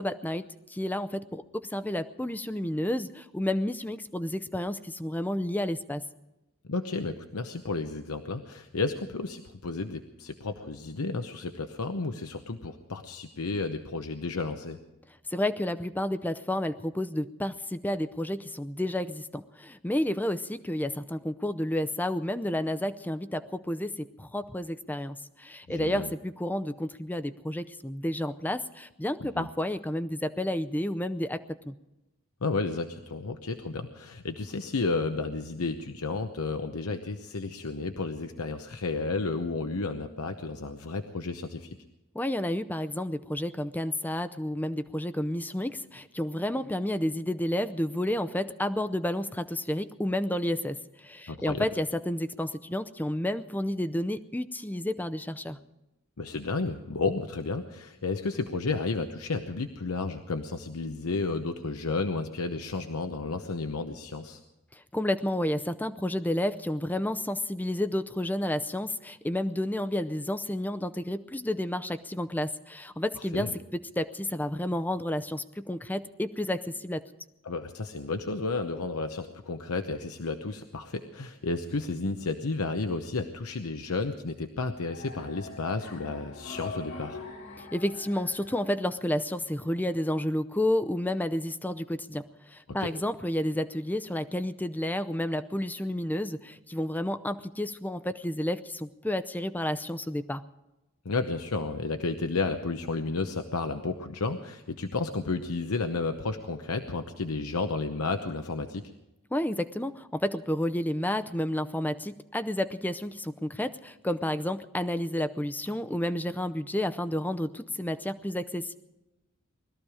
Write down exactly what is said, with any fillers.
at Night, qui est là en fait pour observer la pollution lumineuse, ou même Mission X pour des expériences qui sont vraiment liées à l'espace. OK, bah, écoute, merci pour les exemples, hein. Et est-ce qu'on peut aussi proposer des ses propres idées, hein, sur ces plateformes ou c'est surtout pour participer à des projets déjà lancés? C'est vrai que la plupart des plateformes, elles proposent de participer à des projets qui sont déjà existants. Mais il est vrai aussi qu'il y a certains concours de l'E S A ou même de la NASA qui invitent à proposer ses propres expériences. Et Je d'ailleurs, vois. c'est plus courant de contribuer à des projets qui sont déjà en place, bien que parfois il y ait quand même des appels à idées ou même des hackathons. Ah ouais, les hackathons, OK, trop bien. Et tu sais si, heu, bah, des idées étudiantes, heu, ont déjà été sélectionnées pour des expériences réelles, ou ont eu un impact dans un vrai projet scientifique? Ouais, il y en a eu par exemple des projets comme CanSat ou même des projets comme Mission X qui ont vraiment permis à des idées d'élèves de voler en fait à bord de ballons stratosphériques ou même dans l'I S S. Et en fait, il y a Incroyable. certaines expériences étudiantes qui ont même fourni des données utilisées par des chercheurs. Bah, c'est dingue. Bon, bah, très bien. Et est-ce que ces projets arrivent à toucher un public plus large, comme sensibiliser, heu, d'autres jeunes ou inspirer des changements dans l'enseignement des sciences? Complètement, oui. Il y a certains projets d'élèves qui ont vraiment sensibilisé d'autres jeunes à la science et même donné envie à des enseignants d'intégrer plus de démarches actives en classe. En fait, ce qui est bien, c'est Parfait. que petit à petit, ça va vraiment rendre la science plus concrète et plus accessible à toutes. Ah bah, ça, c'est une bonne chose, ouais, de rendre la science plus concrète et accessible à tous, parfait. Et est-ce que ces initiatives arrivent aussi à toucher des jeunes qui n'étaient pas intéressés par l'espace ou la science au départ? Effectivement, surtout en fait lorsque la science est reliée à des enjeux locaux ou même à des histoires du quotidien. Par OK. exemple, il y a des ateliers sur la qualité de l'air ou même la pollution lumineuse qui vont vraiment impliquer souvent en fait les élèves qui sont peu attirés par la science au départ. Ouais, bien sûr, hein, et la qualité de l'air et la pollution lumineuse, ça parle à beaucoup de gens. Et tu penses qu'on peut utiliser la même approche concrète pour impliquer des gens dans les maths ou l'informatique? Ouais, exactement. En fait, on peut relier les maths ou même l'informatique à des applications qui sont concrètes, comme par exemple analyser la pollution ou même gérer un budget afin de rendre toutes ces matières plus accessibles.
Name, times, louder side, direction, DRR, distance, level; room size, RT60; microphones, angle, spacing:
voice 1, 0.0-6.0 15.3-31.4 31.7-31.8 42.1-55.6 64.7-77.0 87.6-100.4 109.3-118.7, left 1 dB, 10° left, 10 dB, 0.6 m, -31 dB
voice 2, 6.7-14.8 25.7-26.1 29.3-29.5 32.4-41.8 51.3-51.6 56.2-64.4 73.1-73.5 77.4-87.2 92.8-92.9 101.0-108.8, left 3 dB, 85° left, 6 dB, 0.9 m, -32 dB
sound 1, 84.9-89.8, left 3 dB, 55° left, 1.9 m, -44 dB
21.0 x 14.0 x 4.9 m, 0.98 s
head